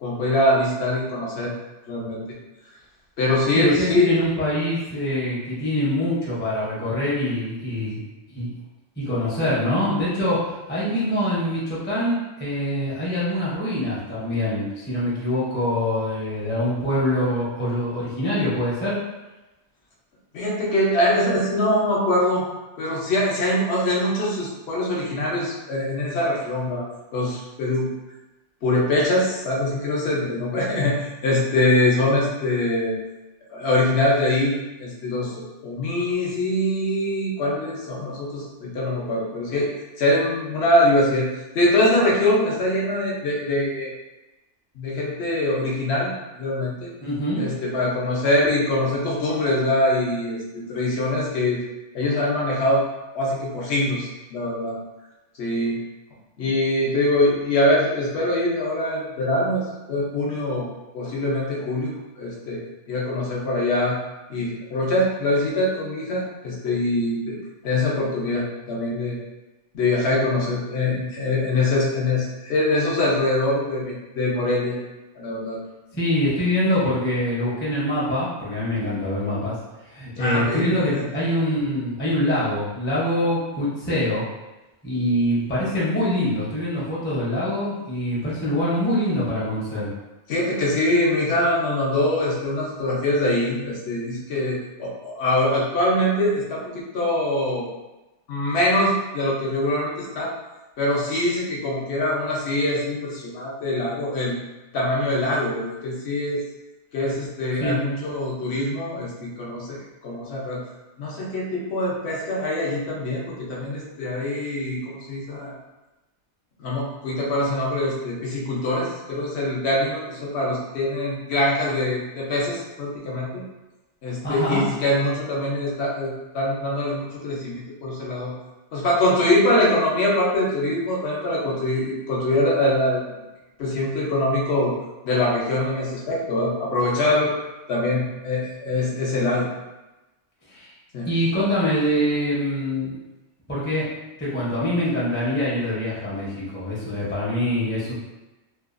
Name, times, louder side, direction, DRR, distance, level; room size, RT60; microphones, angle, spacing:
voice 1, 0.0-1.5 1.9-2.2 3.2-4.2 20.3-22.5 22.8-26.9 27.1-27.9 28.6-33.0 33.5-41.3 41.5-43.9 44.7-46.9 47.4-51.6 51.9-52.8 53.1-54.8 55.4-55.8 56.4-60.7 60.9-62.6 62.9-64.0 64.3-67.4 67.6-69.2 69.7-74.8 75.2-75.6 80.2-81.0 90.3-97.7 98.3-100.3 100.8-104.4 104.7-106.4 106.9-110.6 111.0-115.5 116.6-123.4 124.0-128.3 128.7-133.2 133.6-134.8 135.0-137.3 137.7-139.5 140.9-141.1, left 1 dB, 65° left, -4 dB, 0.9 m, -23 dB
voice 2, 3.5-8.0 8.3-8.5 9.0-19.0 47.0-47.4 75.9-79.5 79.9-84.2 84.8-89.9 107.6-107.8 124.2-124.6 140.5-140.7 141.0-143.0 143.5-143.9 144.2-147.9, left 1 dB, 10° left, -8 dB, 0.5 m, -24 dB
2.7 x 2.3 x 2.5 m, 1.1 s
omnidirectional pair, 1.2 m